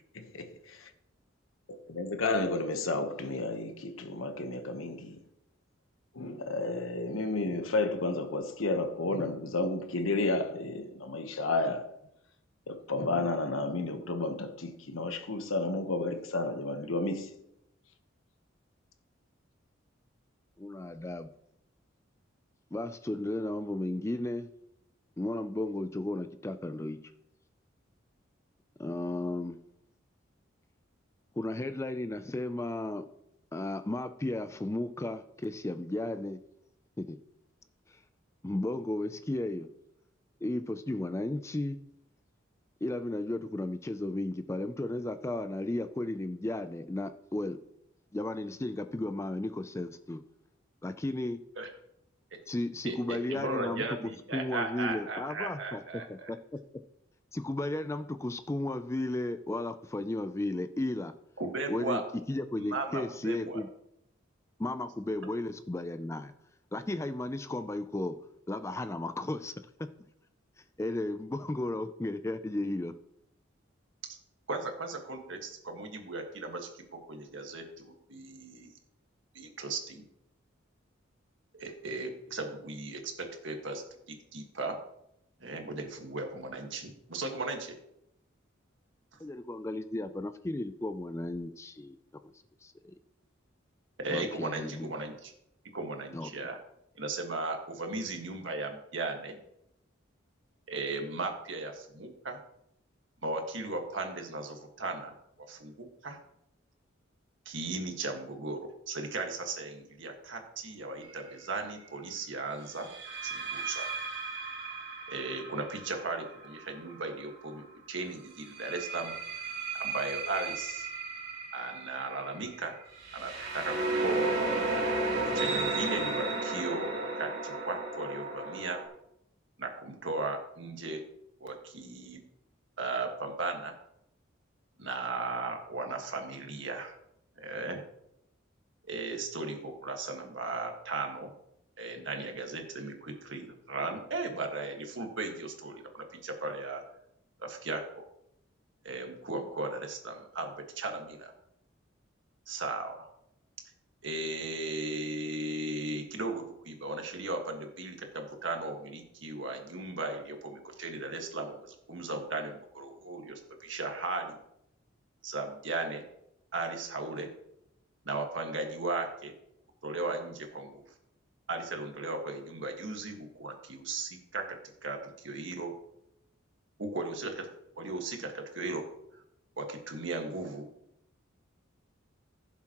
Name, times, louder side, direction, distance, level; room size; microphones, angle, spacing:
voice 1, 0.1-0.9 1.7-5.2 6.1-11.9 12.7-17.3, left 2 dB, 85° left, 1.1 m, -32 dB
voice 2, 20.6-21.3 22.7-24.5 25.2-27.0 28.8-29.6 31.4-33.1 33.5-36.4 37.0-37.2 37.9-38.0 38.4-39.7 40.4-41.8 42.8-47.6 48.1-50.2 50.8-51.4 52.5-53.8 54.3-55.8 56.1-56.6 57.3-61.1 61.7-62.0 62.3-63.7 64.6-66.3 66.7-68.2 68.5-69.9 70.8-73.0 89.2-92.0 92.6-93.0 94.1-94.9 96.1-96.3, left 1 dB, 15° left, 0.3 m, -34 dB
voice 3, 52.8-56.3 61.4-62.0 62.6-63.6 74.1-74.2 74.5-78.7 79.3-80.0 81.5-83.8 84.1-84.8 85.4-87.8 94.0-95.3 95.7-96.6 97.0-99.4 100.7-102.4 103.2-105.1 105.5-106.2 107.4-112.9 113.2-113.9 115.1-119.2 119.8-120.9 121.5-122.8 123.1-124.5 125.2-128.8 129.6-131.0 131.4-132.2 132.8-133.7 134.8-137.0 137.4-137.8 138.9-141.3 141.8-146.8 147.4-148.0 148.8-151.3 152.5-153.1 154.0-164.4 165.2-166.0 166.5-167.3 168.0-169.3 169.8-170.8 171.5-175.8 176.8-177.5 177.8-178.9 179.1-179.2 179.6-180.7, right 3 dB, 65° right, 1.7 m, -36 dB
sound 1, 111.0-111.3 112.8-117.6 118.4-128.8, right 3 dB, 50° right, 3.3 m, -34 dB
15.5 x 7.3 x 3.0 m
head